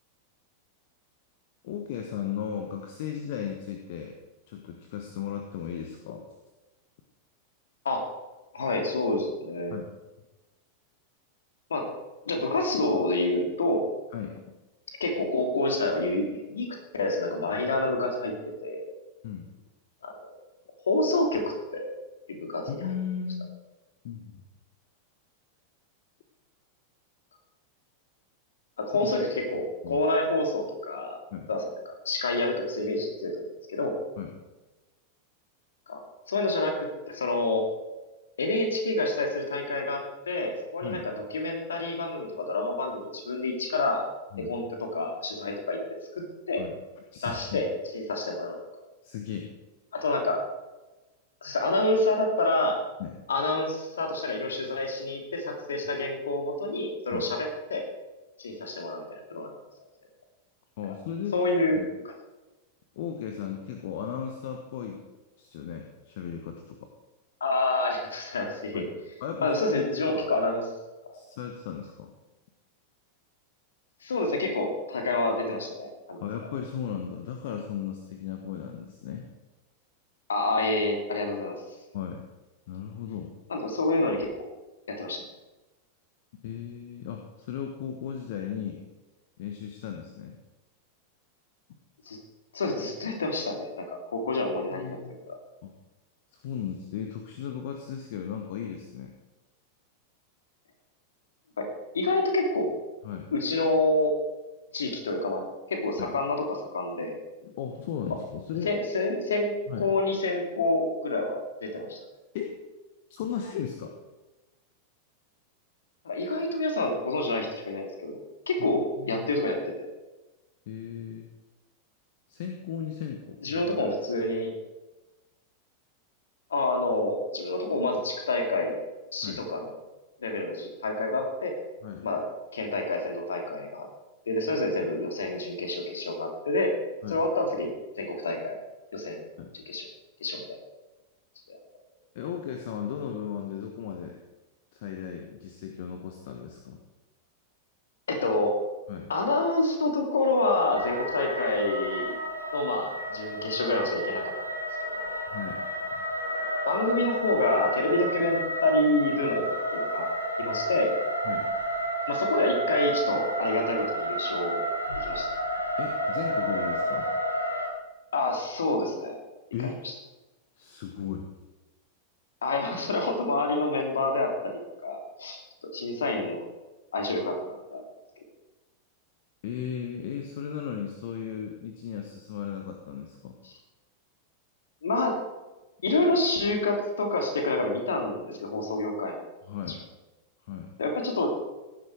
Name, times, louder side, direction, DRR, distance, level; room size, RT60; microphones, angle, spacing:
voice 1, 1.6-4.2 4.5-6.3 9.7-9.8 14.1-14.4 19.2-19.5 22.7-23.5 24.0-24.4 29.0-29.1 29.8-30.0 31.3-31.5 34.2-34.4 40.8-41.1 44.3-44.5 46.6-46.7 47.1-47.7 49.0-49.5 53.0-53.1 57.1-57.3 60.8-61.4 61.7-61.9 62.9-65.0 65.4-66.9 68.7-68.9 69.2-70.3 71.1-72.1 76.2-79.3 81.9-82.2 82.7-83.3 86.4-88.9 89.4-90.4 94.7-95.1 95.6-95.7 96.3-99.1 103.0-103.3 106.0-106.2 107.4-108.7 109.7-109.9 112.3-112.6 113.1-113.9 118.7-119.3 120.7-121.3 122.3-123.6 129.2-129.5 131.8-132.1 137.0-137.2 139.4-139.5 142.1-144.2 144.7-146.8 148.9-149.1 155.3-155.7 155.9-156.0 161.2-161.5 165.8-167.2 169.5-169.8 170.6-171.3 179.4-183.3 189.4-189.8 190.4-190.8, left 8 dB, 55° left, 4 dB, 1.4 m, -36 dB
voice 2, 8.5-9.8 11.7-11.9 12.3-13.8 15.0-16.7 16.9-18.3 18.6-18.8 20.0-20.3 20.9-21.8 22.3-22.8 28.8-31.2 31.5-33.9 35.9-36.0 36.3-37.6 38.4-44.0 44.4-45.8 46.5-46.6 47.2-47.7 47.9-48.6 49.9-50.4 51.4-52.8 53.3-57.8 58.4-59.5 61.3-61.8 67.4-68.8 69.4-70.6 71.0-71.2 74.0-76.2 80.3-81.6 83.5-84.3 84.9-85.2 92.1-92.2 92.5-94.8 101.6-101.7 101.9-102.7 103.3-104.1 104.7-105.4 105.7-107.2 108.6-112.0 116.0-118.2 118.5-119.9 123.4-124.5 126.5-128.7 129.1-129.7 130.2-131.5 132.0-132.2 132.5-133.9 134.3-136.7 137.1-137.7 138.0-138.6 138.9-139.2 139.5-139.9 140.2-140.6 141.5-141.6 148.1-148.5 149.1-152.2 152.5-154.3 154.9-155.2 156.7-160.1 160.4-160.9 162.1-164.6 165.0-165.3 168.1-169.2 169.6-169.9 172.4-176.5 176.9-177.8 184.8-185.2 185.8-189.3 189.7-189.8 190.8-191.3, left 2 dB, 70° left, 3 dB, 2.9 m, -28 dB
sound 1, 150.7-167.7, equal, 85° left, 1.9 m, -31 dB
18.0 x 10.5 x 4.8 m, 1.1 s
figure-of-eight pair, 90°, 0 cm